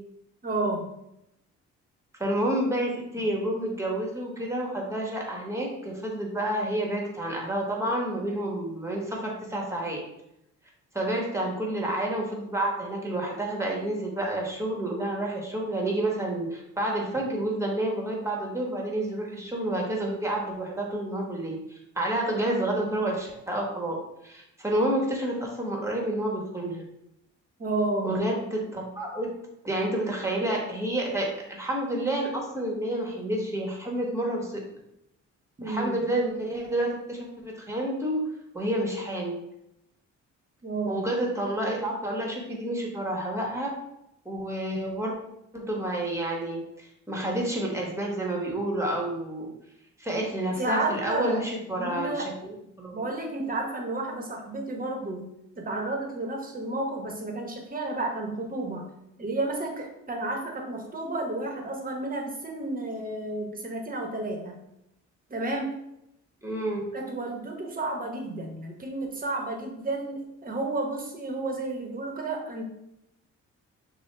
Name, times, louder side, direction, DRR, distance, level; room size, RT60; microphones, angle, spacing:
voice 1, 0.4-0.9 27.6-28.2 35.6-36.0 40.6-41.0 50.6-51.4 51.7-52.3 52.9-55.3 55.6-58.9 59.2-64.6 65.3-65.8 66.9-72.6, right 2 dB, 30° right, 2 dB, 1.0 m, -31 dB
voice 2, 2.2-10.0 10.9-24.0 24.2-26.8 28.0-29.3 29.6-34.6 35.6-38.3 38.5-39.4 40.9-43.7 44.2-45.2 45.5-49.5 50.0-53.0 66.4-66.8, right 1 dB, 10° right, -1 dB, 1.2 m, -29 dB
6.2 x 2.3 x 3.3 m, 0.82 s
cardioid pair, 90°, 30 cm